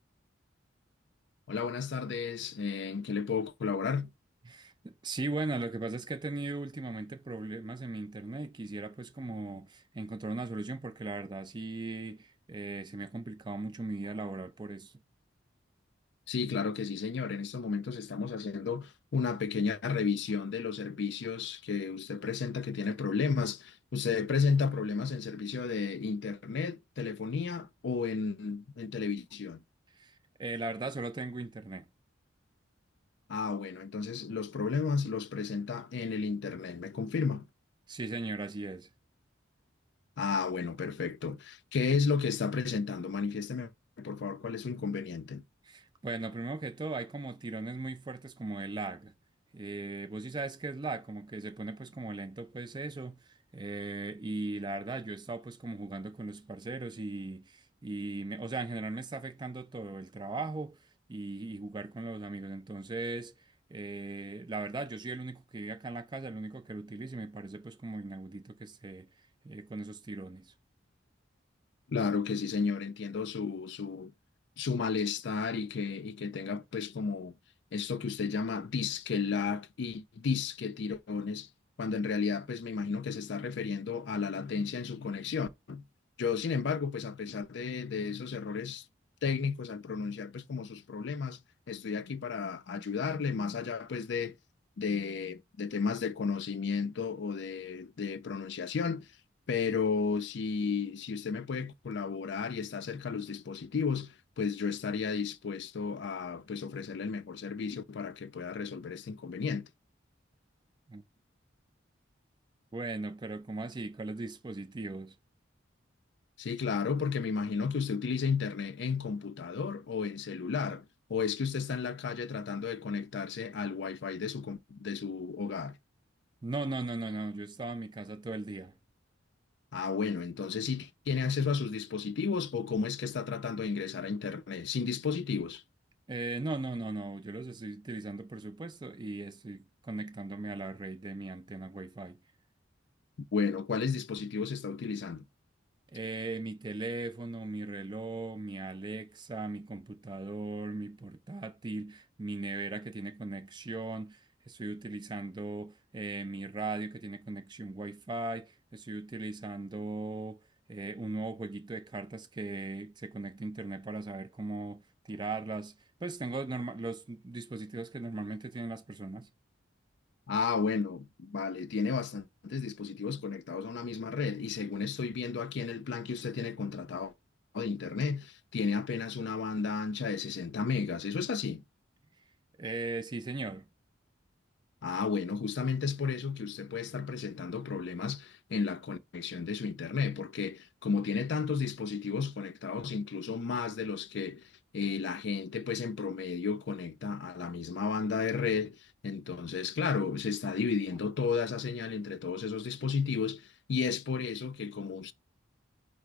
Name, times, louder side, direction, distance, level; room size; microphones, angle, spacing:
voice 1, 1.5-4.1 16.3-29.6 33.3-37.5 40.2-43.7 44.0-45.4 71.9-74.1 74.6-77.3 77.7-81.5 81.8-85.8 86.2-88.8 89.2-91.4 91.7-94.4 94.8-99.1 99.5-109.7 116.4-125.8 129.7-135.6 143.3-145.2 170.3-177.1 177.5-181.6 184.8-205.1, left 5 dB, 65° left, 0.4 m, -33 dB
voice 2, 4.5-14.9 29.9-30.1 30.4-31.9 37.9-38.9 45.6-49.1 49.5-60.8 61.1-63.3 63.7-69.1 69.4-70.5 110.9-111.0 112.7-115.1 126.4-128.7 136.1-142.2 145.9-160.4 160.7-165.7 166.0-169.3 182.6-183.7, right 3 dB, 25° right, 0.4 m, -38 dB
4.9 x 2.0 x 4.5 m
head